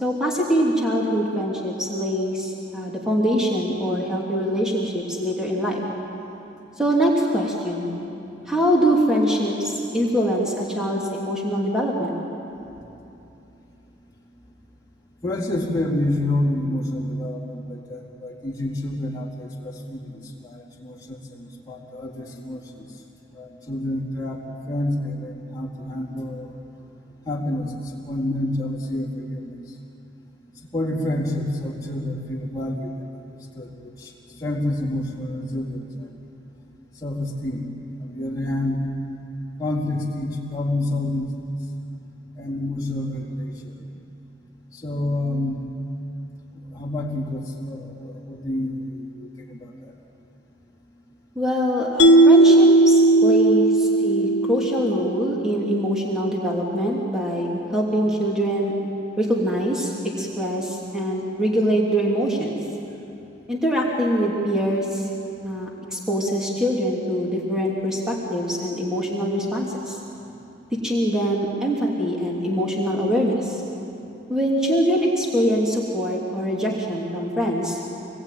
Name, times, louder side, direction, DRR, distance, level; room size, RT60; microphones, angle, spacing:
voice 1, 0.0-5.8 6.8-7.9 8.5-12.2 51.3-58.7 59.2-59.9 60.2-62.6 63.5-65.1 65.4-70.0 70.8-73.6 74.3-77.8, equal, 5° right, -4 dB, 2.9 m, -23 dB
voice 2, 15.2-22.6 23.3-26.5 27.3-29.6 30.7-32.9 33.5-34.1 34.4-36.1 37.0-37.7 38.0-38.8 39.6-41.3 42.4-43.5 44.7-45.6 46.7-49.9, left 1 dB, 20° left, -4 dB, 3.9 m, -28 dB
Mallet percussion, 52.0-55.3, right 2 dB, 65° left, 1.5 m, -16 dB
27.0 x 21.0 x 9.2 m, 2.9 s
head